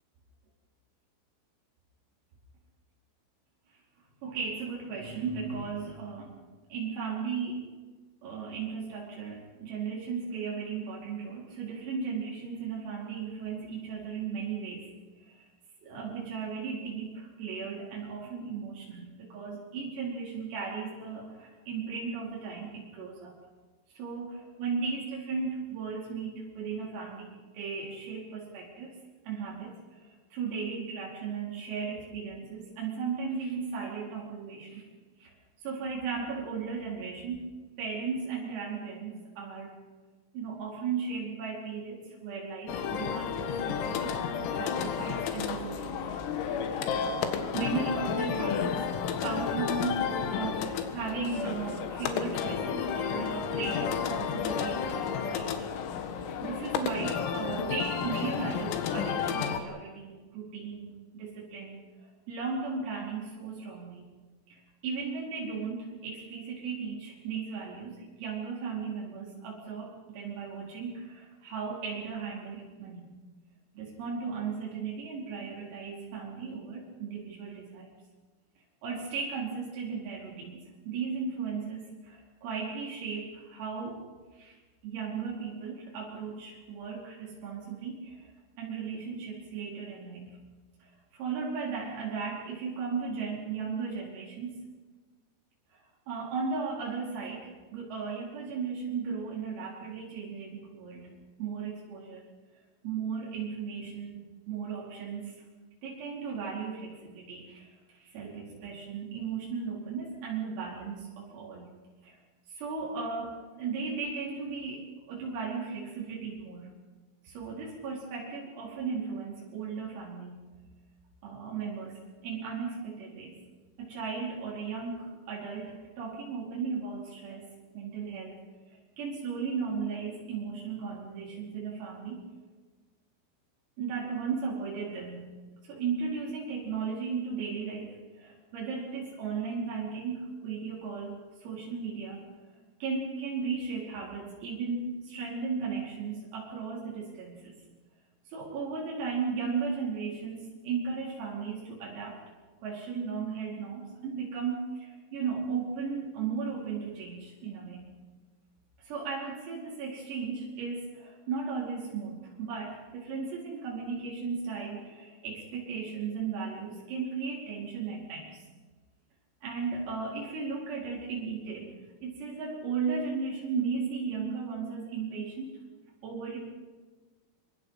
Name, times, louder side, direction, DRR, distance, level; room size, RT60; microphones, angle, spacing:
voice 1, 4.2-6.3 6.7-7.7 8.2-14.9 15.2-15.5 15.8-23.4 23.9-27.3 27.5-28.9 29.3-34.9 35.2-35.3 35.6-37.5 37.8-39.8 40.3-44.1 44.6-46.0 47.2-48.9 49.2-55.7 56.4-64.1 64.5-73.1 73.8-77.9 78.8-84.0 84.3-84.6 84.8-88.3 88.6-90.4 90.8-94.6 95.7-95.8 96.1-101.1 101.4-102.3 102.8-105.3 105.8-111.7 112.0-112.2 112.5-116.8 117.2-120.5 121.2-123.4 123.8-128.4 129.0-132.2 133.8-135.3 135.6-142.2 142.8-147.6 148.3-152.2 152.6-157.9 158.8-168.4 169.4-171.7 172.0-175.5 176.0-176.4, right 5 dB, 85° right, -4 dB, 7.4 m, -36 dB
sound 1, 42.7-59.6, left 7 dB, 90° left, 4.4 m, -32 dB
25.5 x 24.0 x 5.9 m, 1.3 s
omnidirectional pair, 5.9 m